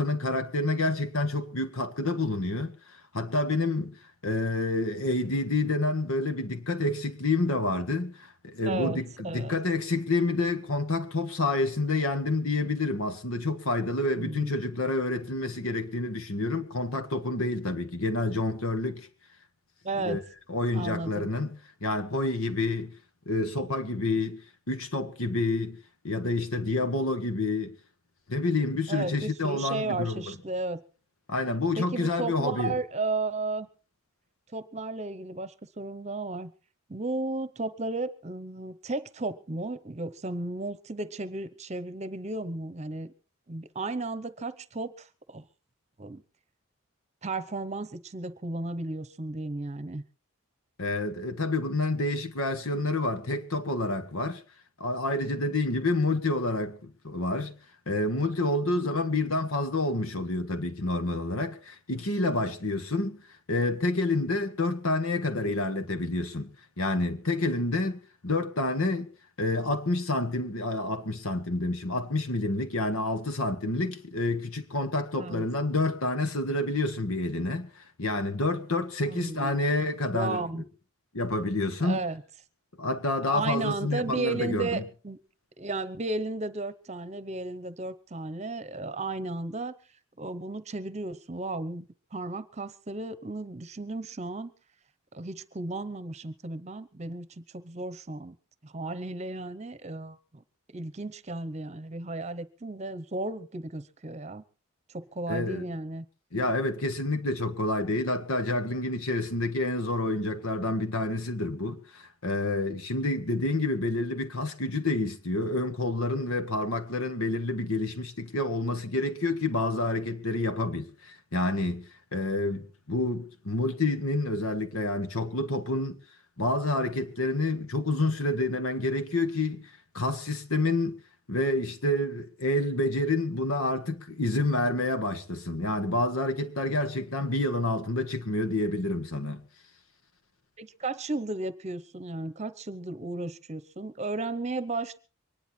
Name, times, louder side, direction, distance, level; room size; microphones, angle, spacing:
voice 1, 0.0-3.9 4.2-19.1 20.0-20.2 20.5-22.9 23.3-24.4 24.7-25.8 26.0-27.8 28.3-30.4 31.3-32.8 50.8-54.4 54.8-57.6 57.9-63.2 63.5-66.5 66.8-69.1 69.4-80.5 81.1-82.0 82.8-84.8 105.3-105.6 106.3-126.0 126.4-131.0 131.3-139.4, left 2 dB, 90° left, 1.6 m, -28 dB
voice 2, 8.6-9.6 14.1-14.5 19.8-20.2 20.7-21.3 28.9-30.8 31.8-33.7 34.5-36.5 36.9-43.1 43.5-45.5 46.0-46.2 47.2-50.0 75.2-75.4 79.0-79.5 80.1-80.6 81.8-82.2 83.3-85.2 85.6-89.7 90.2-94.5 95.1-98.4 98.6-100.4 100.7-104.4 104.9-106.0 140.6-145.0, right 2 dB, 30° right, 0.9 m, -34 dB
24.0 x 10.5 x 4.4 m
head